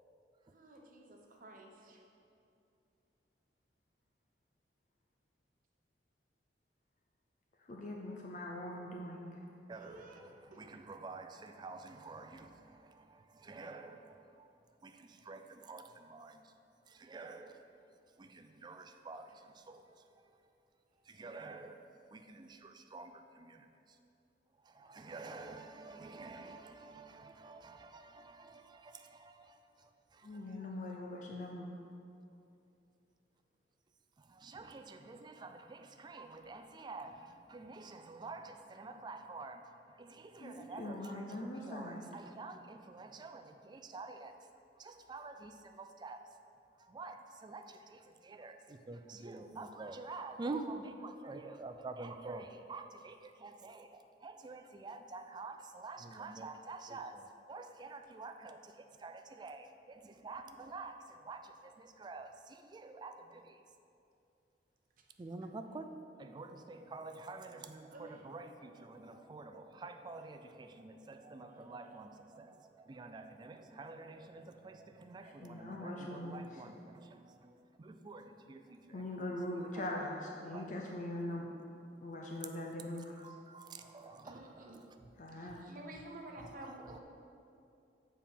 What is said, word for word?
Oh, Jesus Christ. Forgive me for my wrongdoing. Together, we can provide safe housing for our youth. Together, we can strengthen hearts and minds. Together, we can nourish bodies and souls. Together, we can ensure stronger communities. Together, we can. Showcase your business on the big screen with N C M, the nation's largest cinema platform. It's easier than ever to reach a young, influential, and engaged audience. Just follow these simple steps. One, select your dates and theaters. Two, upload your ad, and we'll make one for you. And three, activate your campaign. Head to ncm.com slash contact dash us or scan our Q R code to get started today. Then sit back, relax, and watch your business grow. See you at the movies. You want a popcorn? At Gordon State College, Highlanders move toward a bright future with an affordable, high-quality education that sets them up for lifelong success. Beyond academics, Highlander Nation is a place to connect with one another and build lifelong friendships. Move forward into your future. When you go to movie trials, you catch me in the watching those that movies. You remember that time?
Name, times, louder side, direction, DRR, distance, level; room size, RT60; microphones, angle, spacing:
voice 1, 0.5-2.0 9.7-10.2 10.5-10.6 67.9-68.2 84.2-84.8 85.3-87.0, right 1 dB, 50° right, 0 dB, 0.9 m, -51 dB
voice 2, 7.7-9.4 30.2-31.8 40.4-42.1 75.2-76.6 78.9-81.5 82.0-83.1 85.2-85.6, left 1 dB, 45° left, -1 dB, 0.6 m, -42 dB
voice 3, 9.7-14.5 14.8-16.5 16.9-17.6 18.2-20.1 21.1-21.8 22.1-23.7 24.6-30.6 34.2-44.4 44.8-46.3 46.8-63.6 65.2-65.9 66.2-79.3 79.7-79.8 80.5-80.9 83.2-85.0 86.4-87.0, right 3 dB, 25° right, 7 dB, 0.3 m, -48 dB
7.1 x 4.4 x 5.4 m, 2.6 s
head